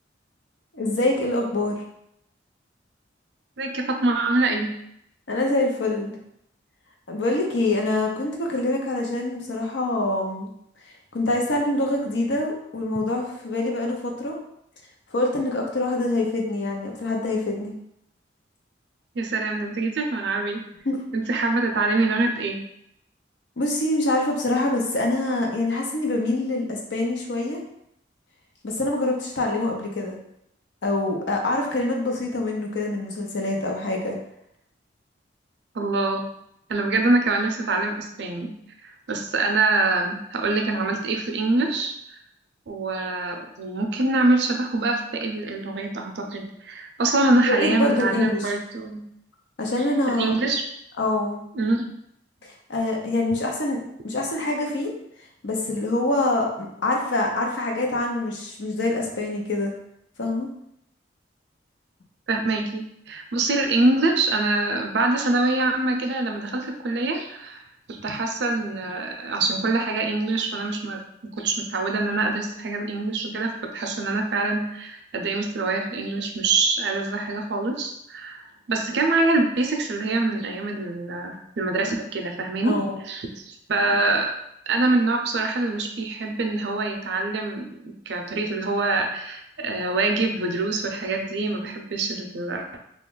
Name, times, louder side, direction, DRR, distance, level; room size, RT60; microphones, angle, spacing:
voice 1, 0.7-1.7 5.3-6.1 7.1-10.5 11.1-14.4 15.1-17.7 20.9-21.0 23.6-27.6 28.6-30.2 30.8-34.2 47.4-48.4 49.6-50.3 51.0-51.4 52.4-53.8 54.0-54.9 55.4-59.7 60.2-60.5 82.6-82.9, left 2 dB, 70° left, 1 dB, 0.7 m, -25 dB
voice 2, 3.6-4.8 19.1-20.6 21.1-22.6 35.7-36.3 36.7-38.5 38.8-41.9 42.7-49.0 50.1-50.6 51.6-51.9 62.3-67.6 67.9-78.4 78.7-82.8 83.0-84.3 84.7-92.8, right 2 dB, 60° right, 4 dB, 0.5 m, -25 dB
3.0 x 2.4 x 3.8 m, 0.75 s
head